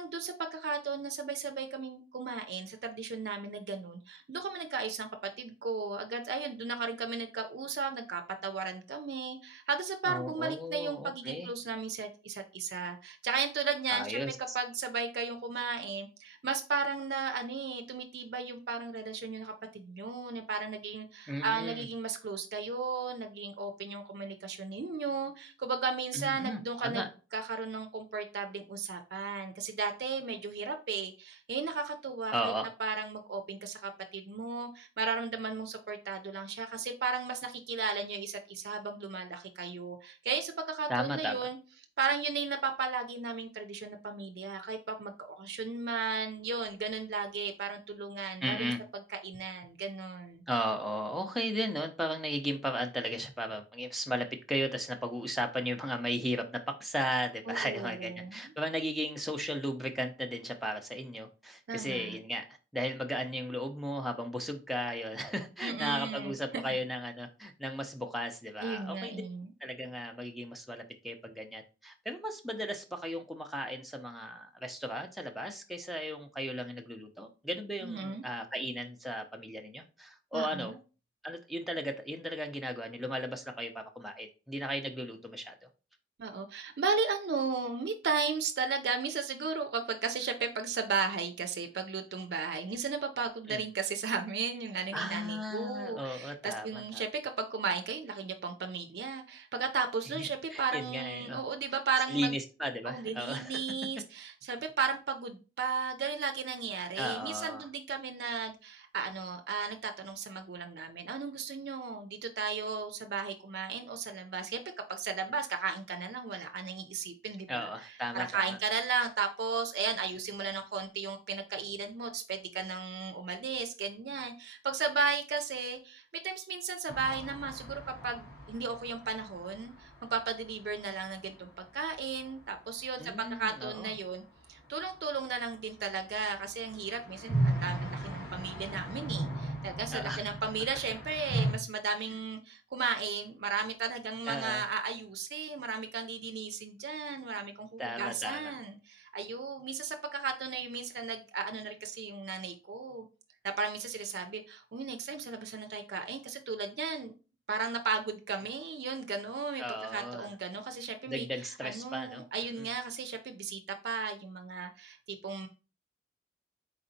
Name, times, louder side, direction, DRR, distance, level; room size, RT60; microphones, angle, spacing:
voice 1, 0.0-27.0 27.3-32.5 32.8-41.6 42.0-48.7 49.1-50.4 57.5-58.5 61.7-62.2 65.6-66.3 68.6-69.5 77.8-78.2 80.3-80.8 86.2-102.3 102.8-114.6 114.9-134.2 134.5-153.0 153.4-157.1 157.5-161.3 161.6-165.5, right 5 dB, 65° right, 6 dB, 0.4 m, -35 dB
voice 2, 10.1-11.5 13.9-14.6 21.3-21.8 26.1-27.1 32.3-32.7 40.9-41.4 48.4-48.8 50.5-62.5 62.7-69.2 69.6-80.8 81.2-85.5 93.5-93.6 94.9-97.0 100.1-101.4 102.1-103.6 107.0-107.7 117.5-118.6 133.0-133.9 139.9-140.2 144.3-144.6 147.8-148.5 159.6-160.3 161.1-162.7, equal, ahead, 2 dB, 0.5 m, -36 dB
sound 1, 126.9-130.7 130.9-131.0 131.2-131.3 136.3-141.5, right 1 dB, 65° left, 1.5 m, -36 dB
4.2 x 3.9 x 2.6 m, 0.33 s
head